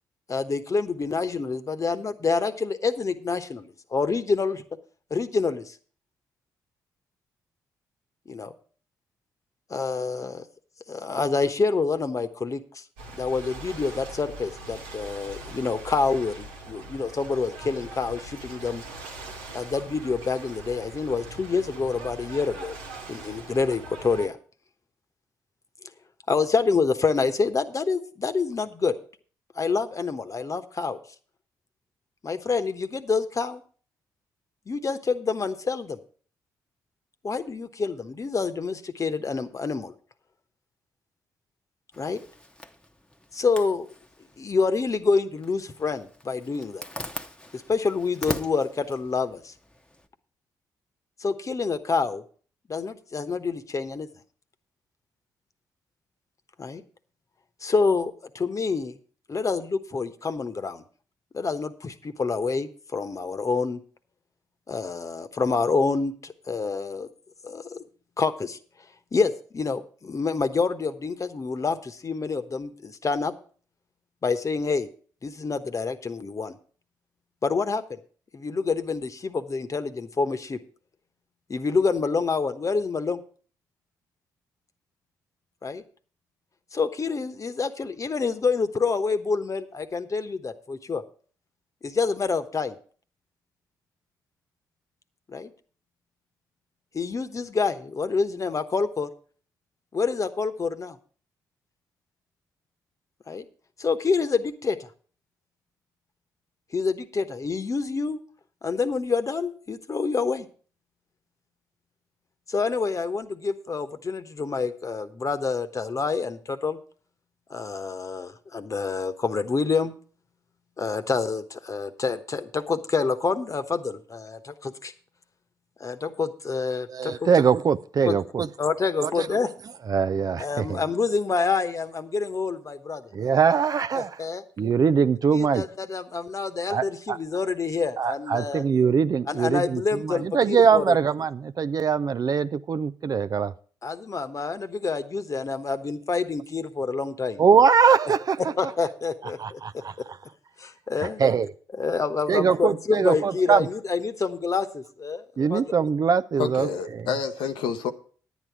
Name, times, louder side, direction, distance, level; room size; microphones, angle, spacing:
voice 1, 0.3-4.6 5.1-5.8 8.3-8.5 9.7-10.4 10.9-12.8 13.1-18.8 19.5-22.8 23.1-24.4 26.3-29.0 29.6-31.0 32.2-33.6 34.7-36.0 37.2-39.9 42.0-42.2 43.3-43.9 44.4-46.8 47.5-49.5 51.2-52.2 52.7-54.1 56.6-56.8 57.6-59.0 59.3-60.8 61.3-63.8 64.7-67.1 67.4-67.8 68.2-68.6 69.1-73.3 74.2-74.9 75.2-76.6 77.4-78.0 78.3-80.6 81.5-83.2 85.6-85.8 86.7-91.0 91.8-92.8 95.3-95.5 96.9-99.1 99.9-101.0 103.3-103.4 103.8-104.9 106.7-108.2 108.6-110.5 112.5-116.8 117.5-119.9 120.8-124.9 125.8-127.3 128.1-128.2 128.6-129.5 130.4-133.1 133.9-134.4 135.3-138.6 139.3-141.0 143.8-147.4 148.4-149.8 150.6-151.2 151.7-155.6, left 4 dB, 40° left, 1.1 m, -27 dB
Ocean / Boat Water vehicle, 13.0-24.3, right 2 dB, 90° right, 1.6 m, -42 dB
Zipper (clothing), 41.9-50.1, left 1 dB, 10° left, 1.0 m, -41 dB
voice 2, 126.9-128.5 129.0-129.3 129.9-130.8 133.1-134.2 134.6-135.6 136.7-137.2 138.0-143.5 147.4-148.4 149.4-149.9 151.0-151.5 152.3-153.7 155.4-157.1, right 6 dB, 45° right, 0.5 m, -22 dB
voice 3, 156.4-157.9, left 6 dB, 75° left, 0.8 m, -28 dB
9.9 x 9.4 x 4.7 m
hypercardioid pair, 45°, 9 cm